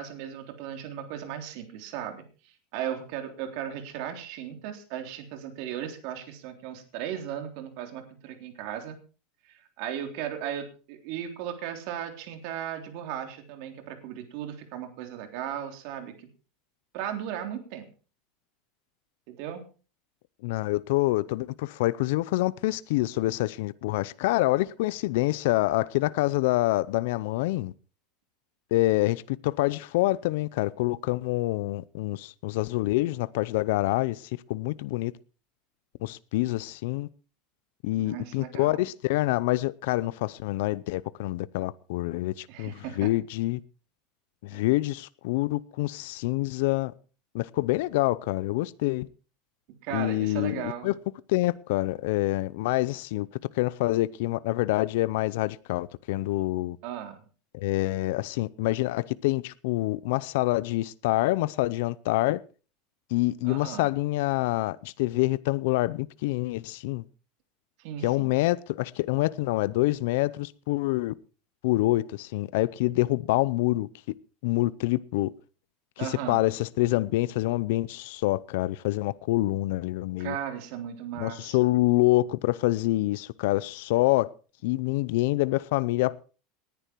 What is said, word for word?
mesmo eu tô planejando uma coisa mais simples, sabe? Aí eu quero, eu quero retirar as tintas, as tintas anteriores, que eu acho que estão aqui há uns três anos que eu não faço uma pintura aqui em casa. Aí eu quero, aí eu, e colocar essa tinta de borracha também, que é para cobrir tudo, ficar uma coisa legal, sabe? Que para durar muito tempo, entendeu? Não, eu tô, eu tô bem por fora. Inclusive, eu vou fazer uma pesquisa sobre essa tinta de borracha. Cara, olha que coincidência. Aqui na casa da, da minha mãe, é, a gente pintou a parte de fora também, cara. Colocamos uns, uns azulejos na parte da garagem, assim, ficou muito bonito. Uns pisos assim. E, e Acho pintou a área legal. externa. Mas, eu- cara, eu não faço a menor ideia qual que é o nome daquela cor. Ele é tipo um verde, verde escuro com cinza. Mas ficou bem legal, cara. Eu gostei. Cara, isso é E, e foi há legal. pouco tempo, cara. É, mas assim, o que eu tô querendo fazer aqui, na verdade, é mais radical. Eu tô querendo, Ah, é, assim, imagina, aqui tem tipo uma sala de estar, uma sala de jantar e, e uma aham. salinha de T V retangular bem pequenininha assim, Sim, que é um sim. metro, acho que é um metro não, é dois metros por por oito, assim. Aí eu queria derrubar o muro, que o muro triplo que separa Aham. esses três ambientes, fazer um ambiente só, cara, e fazer uma coluna ali no meio. Cara, isso é muito Nossa, eu sou massa. louco pra fazer isso, cara. Só que ninguém da minha família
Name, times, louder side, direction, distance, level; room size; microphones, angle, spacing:
voice 1, 0.0-9.0 9.5-16.1 16.9-17.9 19.3-19.6 38.0-38.8 42.5-43.1 44.5-44.7 49.8-50.9 56.8-57.2 63.4-63.9 67.8-68.3 76.0-76.5 80.2-81.6, right 10 dB, 60° right, 3.5 m, -36 dB
voice 2, 20.4-27.7 28.7-35.1 36.0-37.1 37.8-43.6 44.4-46.9 47.3-49.1 49.9-50.9 51.3-53.3 53.5-56.8 57.5-62.4 63.1-67.0 68.0-71.1 71.6-73.9 74.4-75.3 76.0-80.4 81.2-84.3 84.6-86.2, left 18 dB, 70° left, 0.6 m, -26 dB
19.5 x 10.5 x 4.6 m
supercardioid pair, 150°, 0 cm